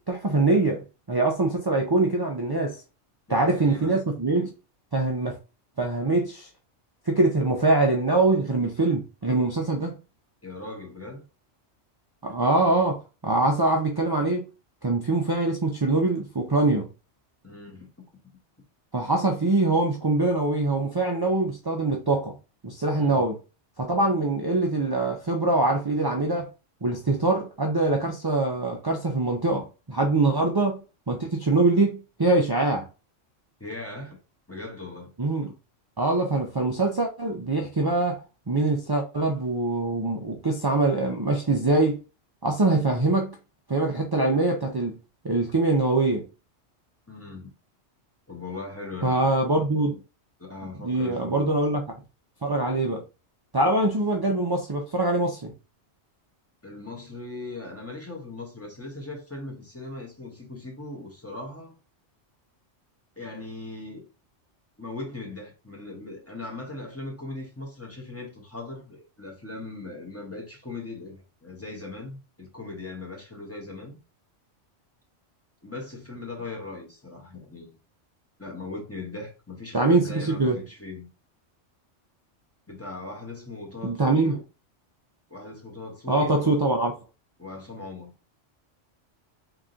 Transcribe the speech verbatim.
تحفه فنيه، هي اصلا مسلسل ايقوني كده عند الناس. انت عارف ان في ناس ما فهمتش، فهم ما فهمتش فكره المفاعل النووي غير من الفيلم، غير من المسلسل ده. يا راجل بجد. اه اه عايز اعرف بيتكلم عن ايه. كان في مفاعل اسمه تشيرنوبل في اوكرانيا، امم. فحصل فيه، هو مش قنبله نوويه، هو مفاعل نووي مستخدم للطاقه والسلاح النووي. فطبعا من قله الخبره وعارف الايد العامله والاستهتار ادى الى كارثه، كارثه في المنطقه. لحد النهارده منطقه تشيرنوبل دي فيها اشعاع. ياه بجد والله. امم. اه والله. ف- فالمسلسل بيحكي بقى مين السبب و- والقصه عمل مشت ازاي. اصلا هيفهمك، فهمك الحته العلميه بتاعت ال- الكيمياء النوويه. امم. طب والله حلو يعني. فبرضو لا هفكر دي اشوف. برضو انا اقول لك اتفرج عليه بقى. تعال بقى نشوف بقى الجانب المصري بقى، بتتفرج عليه مصري؟ المصري انا ماليش قوي في المصري، بس لسه شايف فيلم في السينما اسمه سيكو سيكو، والصراحه يعني موتني من الضحك. من من- انا عامه الافلام الكوميدي في مصر انا شايف ان هي بتنحدر. الافلام ما بقتش كوميدي زي زمان، الكوميدي يعني ما بقاش حلو زي زمان. بس الفيلم ده غير رأيي الصراحه يعني. لا موتني من الضحك، مفيش بتاع مين افلام سيكو تانية ما سيكو ده؟ بتضحكش فيه. بتاع واحد اسمه طه بتاع دسوقي. مين؟ واحد اسمه طه اه دسوقي تاتسو و- طبعا عارفه. وعصام عمر.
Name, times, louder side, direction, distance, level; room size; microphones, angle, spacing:
voice 1, 0.1-2.8 3.3-4.5 4.9-5.4 5.8-6.5 7.1-9.9 12.2-14.4 14.8-16.9 18.9-22.3 22.6-23.4 23.8-26.5 26.8-30.8 31.1-32.8 35.2-35.5 36.0-38.2 38.5-42.0 42.4-43.4 43.7-44.9 45.2-46.3 49.0-50.0 50.8-51.8 52.4-53.0 53.5-55.5 79.7-80.6 83.8-84.3 86.1-86.9, right 2 dB, 35° right, 0.3 m, -23 dB
voice 2, 3.3-4.0 10.4-11.2 17.4-17.9 22.9-23.2 33.6-34.2 34.5-35.1 47.1-47.5 48.3-49.5 50.4-51.8 56.6-61.8 63.2-64.1 64.8-74.0 75.6-77.8 78.4-81.1 82.7-84.4 85.3-86.8 87.4-88.1, left 2 dB, 10° left, 1.2 m, -39 dB
3.6 x 2.9 x 3.8 m
omnidirectional pair, 1.3 m